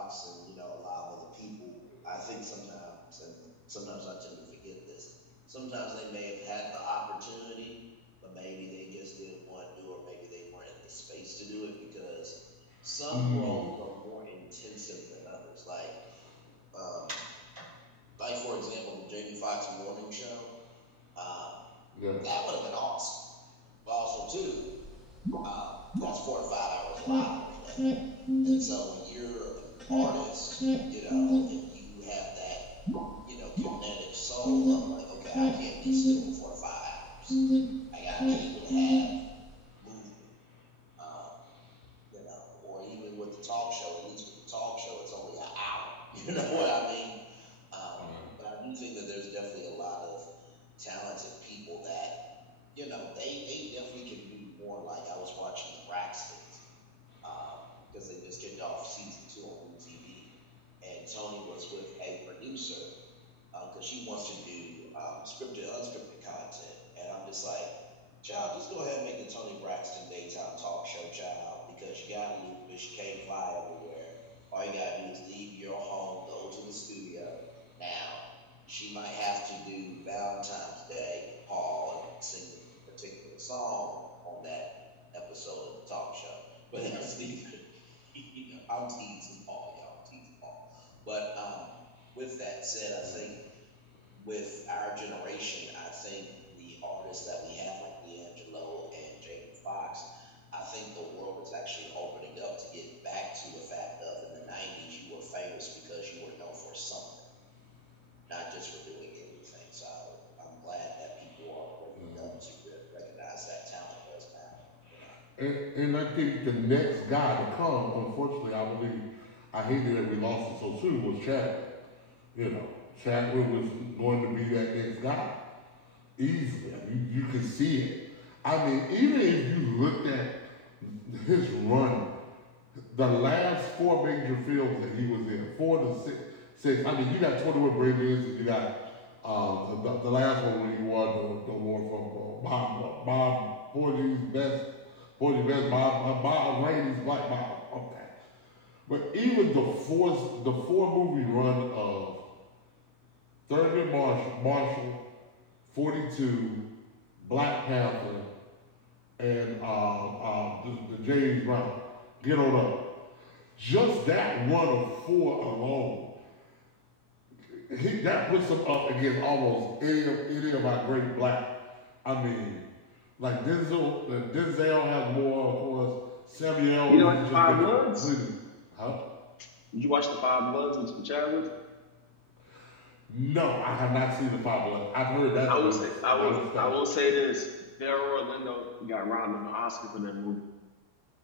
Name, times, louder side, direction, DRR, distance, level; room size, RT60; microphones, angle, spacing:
voice 1, 0.0-1.8 2.0-5.1 5.5-7.8 8.2-12.3 12.8-16.3 16.7-17.3 17.5-17.6 18.2-20.5 21.2-21.5 22.2-23.1 23.9-24.7 25.4-25.7 26.0-27.9 28.4-30.6 30.9-32.6 33.2-37.4 37.9-39.1 39.8-40.1 41.0-41.3 42.1-48.1 48.4-50.5 50.8-52.1 52.7-56.4 57.2-57.6 57.9-60.3 60.8-62.9 63.5-67.7 68.2-74.1 74.5-77.4 77.8-78.2 78.7-82.6 83.0-84.6 85.1-91.7 92.1-93.3 94.2-107.0 108.3-114.5 114.9-115.2 126.6-126.8, equal, 30° right, -6 dB, 3.1 m, -40 dB
voice 2, 13.1-13.6 22.0-22.2 48.0-48.3 112.0-112.3 114.9-121.7 122.3-125.4 126.2-130.3 130.8-132.0 132.9-139.0 139.2-144.6 144.9-148.1 148.9-152.2 153.5-155.0 155.7-156.6 157.2-158.3 159.2-161.7 162.2-162.8 163.2-166.1 167.5-171.4 172.0-172.6 173.2-175.9 176.3-177.7 178.0-178.3 178.7-179.0 182.5-185.7 186.2-186.7, left 3 dB, 45° left, -1 dB, 1.2 m, -29 dB
sound 1, 24.2-24.3 24.6-26.6 26.8-28.7 29.1-37.7 38.0-39.5, left 1 dB, ahead, 1.9 m, -29 dB
voice 3, 176.9-178.1 179.7-181.4 185.5-187.5 187.8-190.4, left 4 dB, 80° left, 4 dB, 1.6 m, -27 dB
13.0 x 13.0 x 2.9 m, 1.2 s
omnidirectional pair, 1.7 m